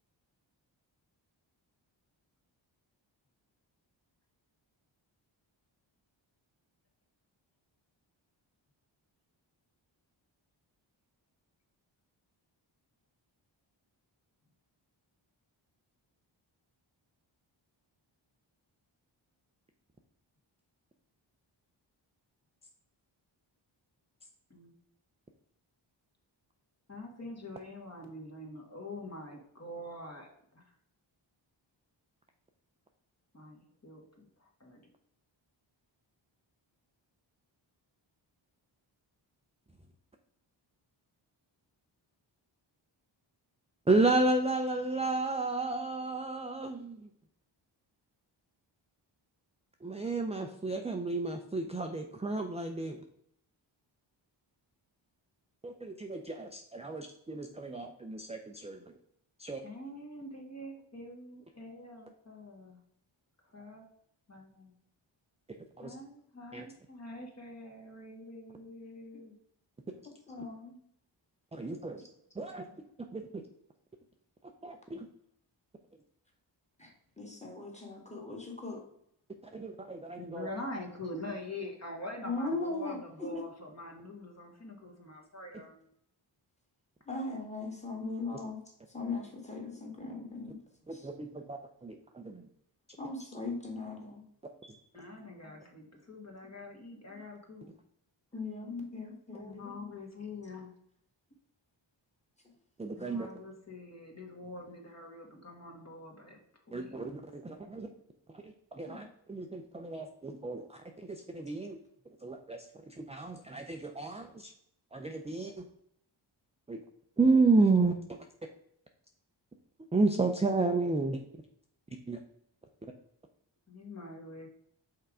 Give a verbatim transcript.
I think Joella Milano. Oh my god. I feel prepared. La la la la la. Man, my foot. I can't believe my foot caught that crump like that. Looking to a guess at how much skin is coming off in the second surgery. So, and if you ever cry, if it was oh, you first. What? They say, what y'all cook? What you cook? Girl, I ain't cook nothing yet. I'm waiting on my water to boil for my noodles. I'm finna cook some Alfredo. I had some meatloaf, some mashed potatoes, and green beans. I'm sleeping on them. I ain't gotta sleep too, but I gotta eat. I gotta cook. Yeah, yeah, yeah. I'm hungry as hell. So the friend said this water need to hurry up and come on the board, but again, I think it's coming off this board. I think it's going to be that's twenty-two pounds, and I think your arms are going to be. Wait. Mm. I'm so tired, man. You might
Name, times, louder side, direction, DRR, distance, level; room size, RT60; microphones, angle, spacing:
voice 1, 26.9-30.6 33.3-34.9 59.6-62.8 63.5-63.8 64.3-64.7 65.8-69.3 80.2-85.8 94.9-97.7 99.3-100.7 102.9-106.4 106.7-107.0 123.7-124.5, left 1 dB, 30° left, 1 dB, 1.7 m, -45 dB
voice 2, 43.9-47.1 49.8-53.0 55.6-58.8 59.4-59.6 65.8-65.9 66.5-66.7 71.5-72.0 72.4-72.6 73.1-73.4 74.6-75.1 79.5-80.5 90.9-92.4 102.8-103.3 106.7-107.9 108.4-111.8 112.2-112.6 112.9-114.5 114.9-115.5 116.7-116.8 117.2-117.9 119.9-121.2 122.1-122.2, right 3 dB, 15° right, 4 dB, 0.5 m, -31 dB
voice 3, 70.0-70.7 72.0-72.1 76.8-78.8 82.2-83.4 87.1-88.6 88.9-90.6 90.9-91.1 93.0-94.2 94.6-94.8 95.4-95.5 97.1-97.2 98.3-99.7 108.9-109.1, left 3 dB, 15° left, -1 dB, 1.9 m, -39 dB
5.6 x 3.8 x 4.8 m, 0.69 s
cardioid pair, 75°, 48 cm